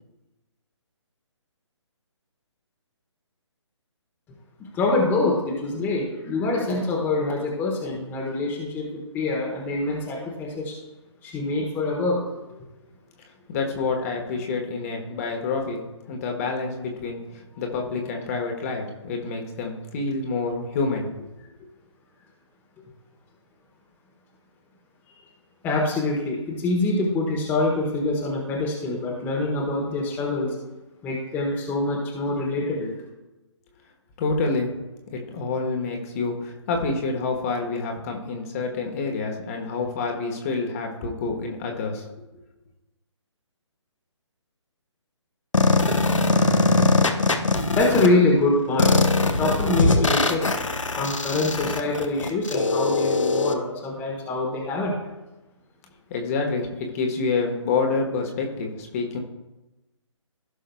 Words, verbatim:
Covered both. It was great. You got a sense of her as a person, her relationship with Pia, and the immense sacrifices she made for her work. That's what I appreciate in a biography, the balance between the public and private life. It makes them feel more human. Absolutely. It's easy to put historical figures on a pedestal, but learning about their struggles make them so much more relatable. Totally. It all makes you appreciate how far we have come in certain areas and how far we still have to go in others. That's a really good point. It often makes me reflect on current societal issues and how they have evolved, sometimes how they haven't. Exactly. It gives you a broader perspective. Speaking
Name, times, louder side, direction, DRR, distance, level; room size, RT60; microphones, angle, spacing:
voice 1, 4.6-10.7 11.2-12.2 12.5-12.6 25.1-25.2 25.6-30.5 31.0-33.1 47.7-50.4 50.9-55.0, left 2 dB, 10° left, -3 dB, 1.3 m, -25 dB
voice 2, 13.5-15.8 16.1-17.2 17.6-21.1 34.2-34.7 35.1-42.0 56.1-59.2, left 4 dB, 30° left, 2 dB, 1.4 m, -27 dB
sound 1, 45.5-48.1 48.8-53.5, left 3 dB, 85° left, 1.0 m, -21 dB
16.0 x 6.3 x 2.3 m, 1.0 s
figure-of-eight pair, 140°, 16 cm